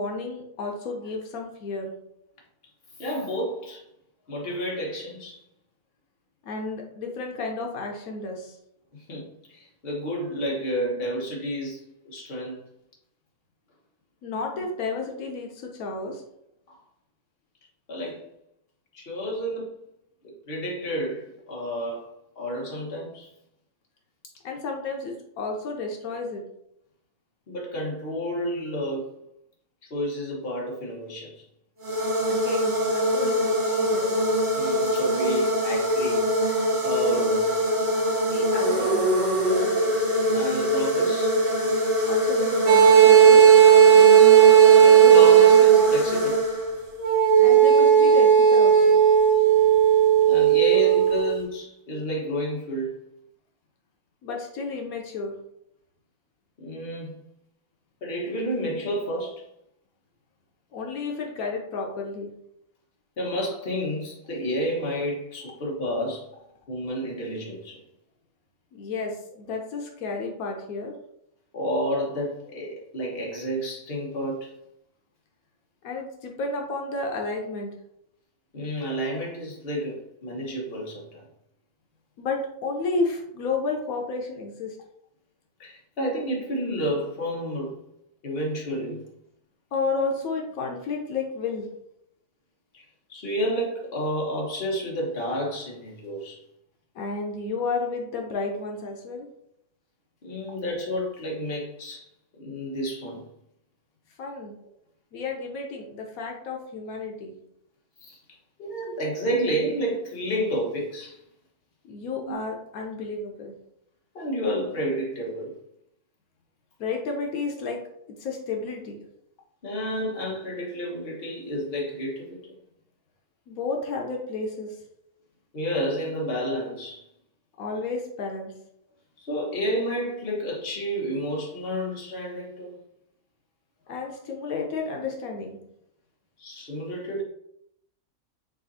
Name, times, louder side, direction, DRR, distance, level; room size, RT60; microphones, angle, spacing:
voice 1, 0.0-1.9 6.4-8.6 14.2-16.2 24.4-26.4 32.3-34.1 38.2-39.7 42.0-43.4 47.4-49.0 54.2-55.4 60.7-62.3 68.7-70.9 75.8-77.7 82.2-84.8 89.7-91.7 96.9-99.3 104.2-104.5 105.1-107.3 111.8-113.5 116.8-117.8 118.2-119.0 123.5-124.8 127.6-128.5 133.9-135.6, left 3 dB, 85° left, 1 dB, 1.2 m, -32 dB
voice 2, 3.0-3.8 4.3-5.4 8.9-12.6 14.6-14.7 16.7-16.8 17.9-18.3 18.9-19.7 20.2-22.1 22.4-23.3 27.5-29.2 29.9-31.4 34.6-37.5 40.3-41.4 43.9-46.4 50.3-53.0 56.6-57.2 58.0-59.4 63.2-66.3 66.7-67.8 71.5-74.5 78.5-81.2 85.6-87.7 88.2-89.0 92.7-96.4 100.2-102.0 102.4-103.2 108.0-108.2 108.6-111.2 112.3-112.4 114.1-115.5 119.6-122.4 125.5-127.1 129.2-132.8 133.9-134.0 136.4-137.2, equal, 45° left, -3 dB, 1.4 m, -30 dB
sound 1, 31.8-47.0, equal, 40° right, 1.1 m, -24 dB
sound 2, 42.7-46.0 47.0-51.4, right 9 dB, 75° right, 1.2 m, -15 dB
5.0 x 2.4 x 4.0 m, 0.75 s
omnidirectional pair, 1.5 m